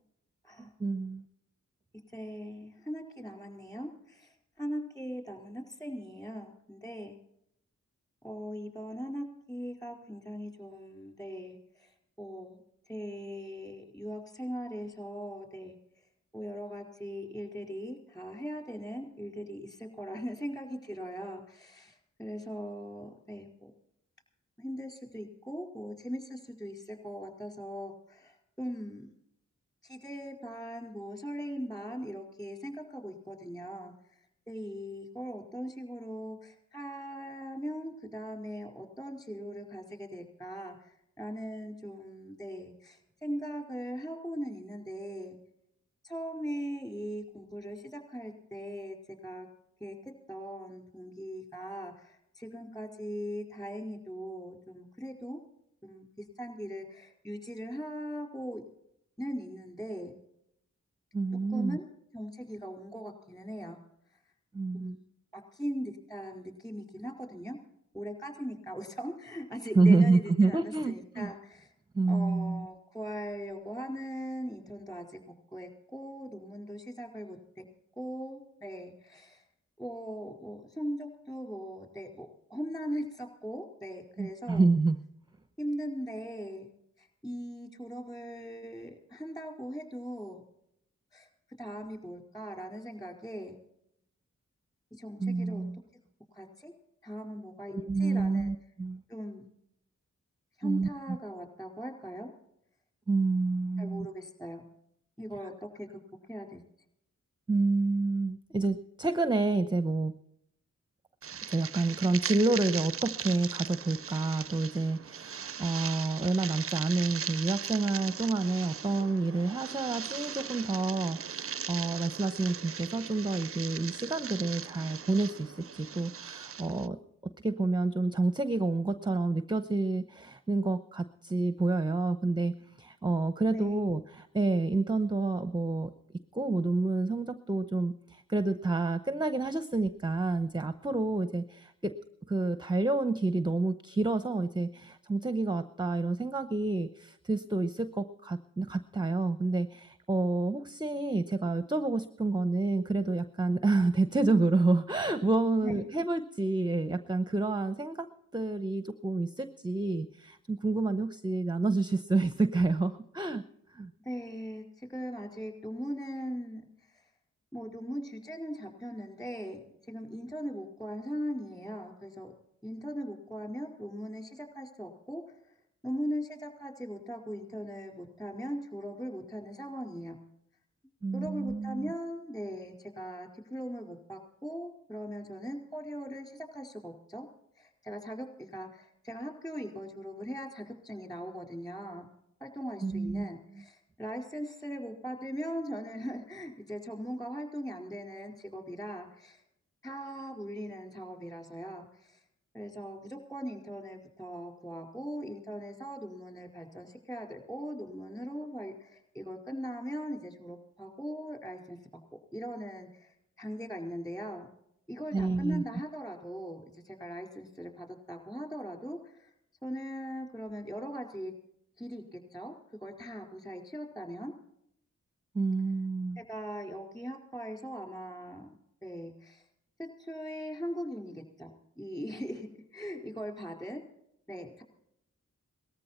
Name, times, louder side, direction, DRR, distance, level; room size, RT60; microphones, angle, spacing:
voice 1, 0.6-1.2 61.1-61.8 64.5-65.0 69.7-71.3 71.9-72.6 84.2-85.0 95.2-95.8 97.7-99.0 100.6-100.9 103.1-104.1 107.5-110.1 111.5-127.0 127.4-132.5 132.8-135.9 136.3-142.0 142.3-158.1 158.3-163.4 163.7-163.9 181.0-181.9 192.8-193.3 215.1-215.6 225.3-226.2, right 3 dB, 15° right, 11 dB, 0.7 m, -29 dB
voice 2, 2.1-7.2 8.2-11.9 12.2-12.6 12.9-15.8 16.3-23.7 24.6-29.1 29.8-33.9 34.5-45.4 46.0-49.0 49.2-49.5 49.8-55.4 55.8-58.6 59.2-60.2 61.5-61.8 62.1-63.8 64.7-67.6 67.9-71.7 72.1-75.2 75.5-77.6 78.0-79.4 79.8-84.6 85.6-86.7 87.0-90.4 91.1-91.3 91.6-93.6 94.9-95.6 96.3-96.7 97.0-98.5 99.1-99.5 100.6-102.3 103.8-104.6 105.2-105.9 106.3-106.6 133.5-133.9 155.6-155.8 164.0-166.6 166.9-167.0 167.5-169.6 169.9-172.3 172.6-175.4 175.8-180.2 181.1-187.3 187.6-192.1 192.4-199.4 199.8-202.2 202.5-211.8 212.3-214.5 214.9-219.3 219.6-221.3 221.8-224.3 226.2-228.5 228.8-229.4 229.8-231.5 231.8-233.8 234.3-234.6, equal, 10° left, 2 dB, 4.5 m, -40 dB
sound 1, 111.2-126.9, right 7 dB, 45° right, 0.4 m, -39 dB
19.0 x 14.0 x 4.3 m, 0.74 s
cardioid pair, 50°, 32 cm